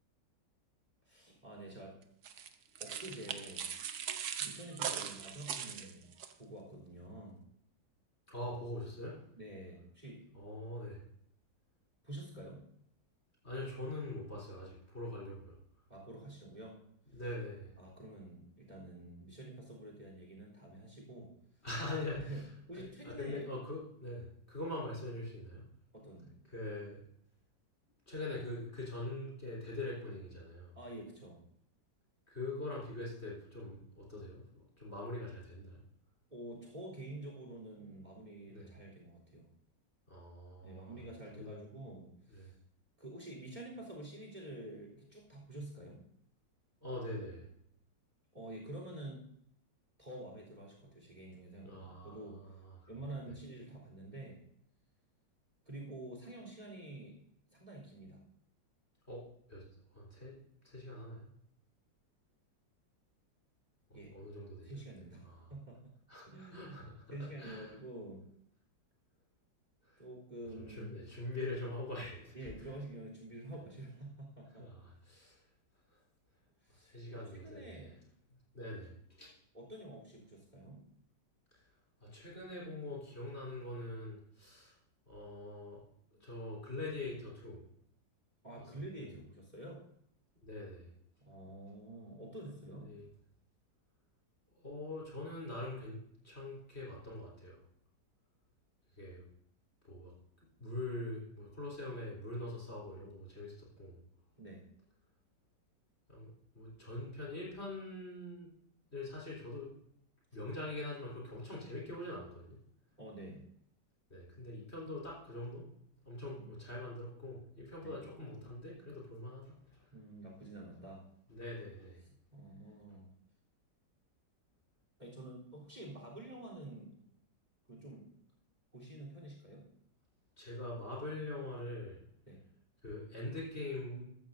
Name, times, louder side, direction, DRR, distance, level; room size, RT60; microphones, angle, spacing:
voice 1, 1.0-2.0 2.8-3.7 4.4-7.4 9.4-10.3 12.0-12.7 15.9-16.8 17.8-21.3 22.2-23.5 25.9-26.4 30.8-31.4 36.3-39.5 40.6-42.5 43.0-46.0 48.3-49.3 50.0-52.5 52.9-54.4 55.7-57.2 57.5-58.2 63.9-64.1 64.6-65.9 66.2-66.8 67.1-68.2 70.0-70.9 72.3-74.7 76.6-78.0 79.5-80.9 88.4-89.8 91.2-92.9 104.4-104.6 113.0-113.4 116.4-116.5 117.8-117.9 119.9-121.0 122.3-123.1 125.0-127.0 127.7-128.1 128.7-129.7 132.3-132.4, right 1 dB, 20° right, 0 dB, 3.6 m, -48 dB
sound 1, 2.2-6.3, right 8 dB, 60° right, 1.2 m, -40 dB
voice 2, 8.3-9.2 10.3-11.0 13.4-15.6 17.1-17.7 21.6-22.5 22.7-25.7 26.5-27.0 28.1-30.8 32.3-35.8 38.5-38.7 40.1-40.9 41.3-41.6 42.3-42.5 46.8-47.5 51.6-52.8 59.1-59.7 59.9-61.3 63.9-64.7 65.2-65.5 66.1-67.8 69.8-70.0 70.7-72.4 74.6-75.4 75.9-76.0 76.8-77.8 78.3-79.4 82.0-84.8 85.1-85.8 86.1-87.6 89.0-89.1 90.4-90.9 92.9-93.1 94.6-96.0 96.2-97.6 99.0-99.2 99.8-100.1 100.6-104.0 106.1-108.5 108.9-109.7 110.3-112.6 114.1-115.7 116.0-119.9 121.3-122.0 130.4-132.0 132.8-134.1, left 2 dB, 35° left, -4 dB, 3.9 m, -43 dB
15.0 x 13.5 x 2.6 m, 0.70 s
omnidirectional pair, 2.0 m